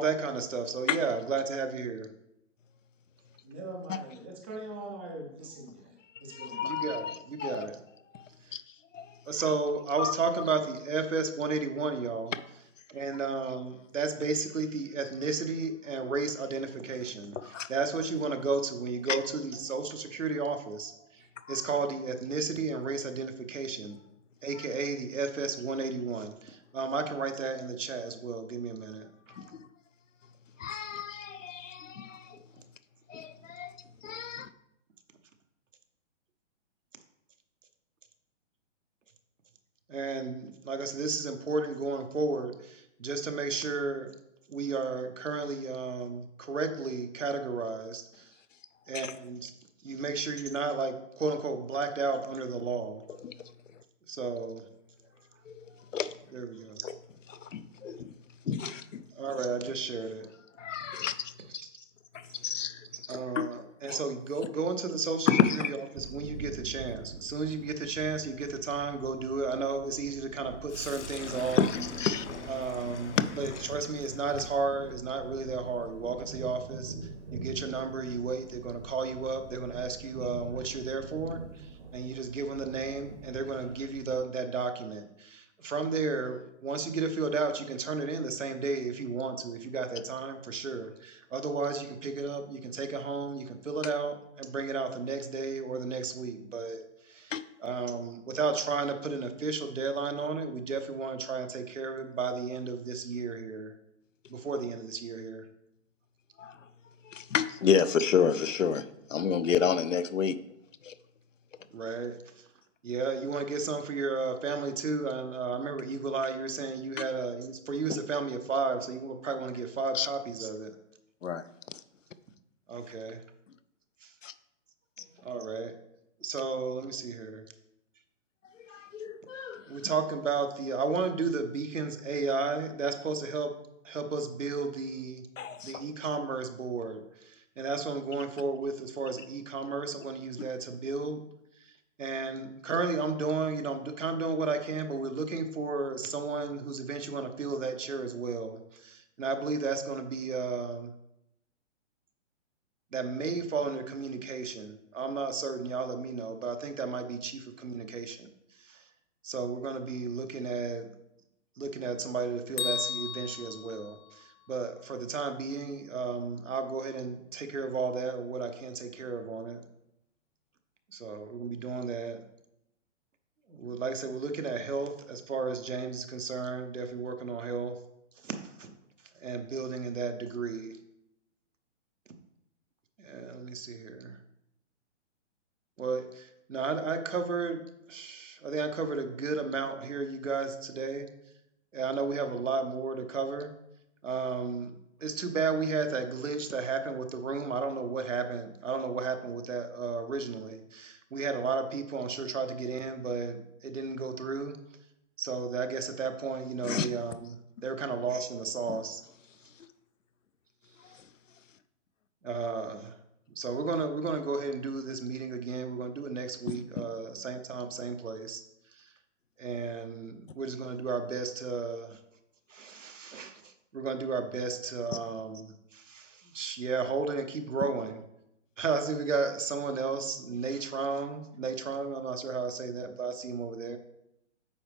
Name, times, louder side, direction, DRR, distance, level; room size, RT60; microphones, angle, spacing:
voice 1, 0.0-2.1 6.6-7.8 8.4-8.5 9.3-12.3 12.9-24.0 24.4-29.1 39.9-44.1 44.5-48.3 48.9-49.5 49.8-53.0 54.1-54.7 55.7-55.8 56.3-56.8 59.1-60.3 61.5-61.7 62.3-62.4 63.1-71.6 72.5-76.9 77.3-97.3 97.6-103.7 104.3-105.5 111.7-112.5 112.8-120.7 122.7-123.2 124.0-124.1 125.2-125.7 126.2-127.4 129.7-133.5 133.8-135.3 135.6-141.2 142.0-150.9 152.9-158.3 158.6-158.8 159.2-160.9 161.6-169.6 170.9-172.2 173.5-177.8 178.2-178.7 179.1-180.7 183.0-184.2 185.8-187.6 187.9-191.1 191.7-193.5 194.0-194.7 195.0-204.6 205.2-207.3 207.6-209.0 212.2-212.9 213.4-218.4 218.7-218.9 219.4-222.0 222.5-228.0 228.6-233.8, right 4 dB, 85° right, 7 dB, 1.0 m, -33 dB
voice 2, 3.4-5.9 6.2-6.7, right 2 dB, 10° right, 1 dB, 0.3 m, -42 dB
voice 3, 6.3-7.7 8.1-8.3 8.5-8.6 8.9-9.1 10.0-10.1 17.5-17.7 19.1-19.2 21.5-21.6 24.5-24.6 29.3-29.5 30.6-32.4 33.1-34.5 49.0-49.1 53.2-53.3 55.5-55.7 55.9-56.1 57.3-58.1 58.5-59.0 60.6-61.3 62.1-63.5 63.9-64.0 65.3-65.7 71.6-72.3 73.2-73.3 97.3-97.4 106.4-106.5 107.0-110.4 110.8-110.9 119.9-120.1 121.2-121.4 124.2-124.3 128.7-129.6 135.4-135.8 206.6-206.9 208.7-208.8, left 7 dB, 90° left, 14 dB, 0.6 m, -30 dB
sound 1, 65.9-84.2, right 4 dB, 55° right, 0.9 m, -45 dB
Sink (filling or washing), 70.7-78.6, left 5 dB, 65° left, 0.9 m, -44 dB
Bell, 162.6-164.6, left 7 dB, 40° left, 0.8 m, -36 dB
8.5 x 4.8 x 3.3 m, 0.82 s
hypercardioid pair, 135°, 37 cm